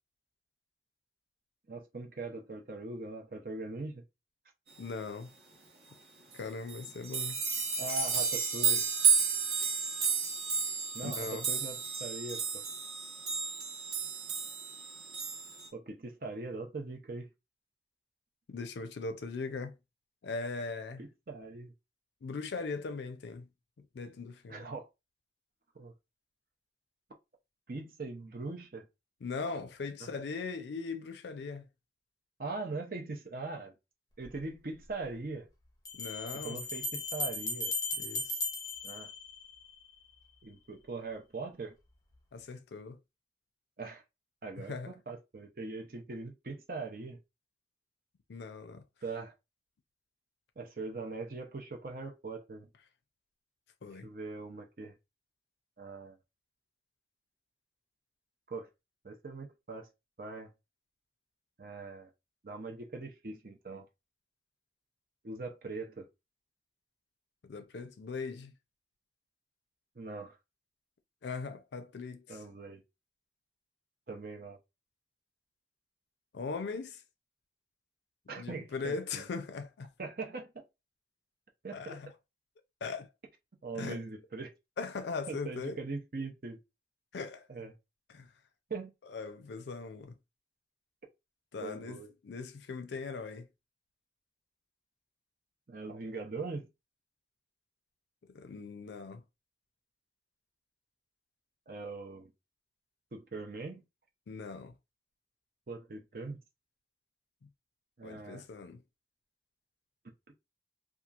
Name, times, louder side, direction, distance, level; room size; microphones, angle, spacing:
voice 1, 1.7-4.0 7.8-8.8 10.9-12.6 15.7-17.3 21.0-21.7 24.5-24.9 25.8-25.9 27.7-28.9 30.0-30.1 32.4-33.7 34.2-35.5 36.4-37.7 38.8-39.1 40.4-41.7 43.8-44.0 44.4-47.2 49.0-49.3 50.6-52.7 54.0-54.9 55.8-56.2 58.5-58.7 59.0-59.9 60.2-60.5 61.6-62.1 62.4-63.8 65.2-66.1 70.0-70.4 72.3-72.8 74.1-74.6 78.3-79.3 80.0-80.6 81.6-82.1 83.6-84.5 85.3-86.6 87.5-87.7 88.7-88.9 91.6-92.1 95.7-96.7 101.7-102.3 103.1-103.8 105.7-106.4 108.0-108.5, right 3 dB, 50° right, 0.6 m, -41 dB
voice 2, 4.8-5.3 6.3-7.4 11.0-11.5 18.5-19.7 20.2-21.0 22.2-23.5 23.9-24.7 29.2-31.7 35.9-36.6 38.0-38.4 42.3-43.0 44.6-44.9 48.3-48.8 53.8-54.1 67.4-68.5 71.2-72.4 76.3-77.0 78.4-79.9 81.7-82.1 82.8-83.1 83.8-84.0 84.8-85.8 87.1-87.5 88.1-88.3 89.1-90.1 91.5-93.5 98.3-99.2 104.3-104.7 108.0-108.8, left 4 dB, 80° left, 0.4 m, -39 dB
sound 1, 6.3-6.4 6.7-15.7, right 6 dB, 70° right, 1.1 m, -32 dB
Bell, 34.2-34.3 35.8-39.8, left 2 dB, 20° left, 0.6 m, -37 dB
2.8 x 2.4 x 2.4 m
head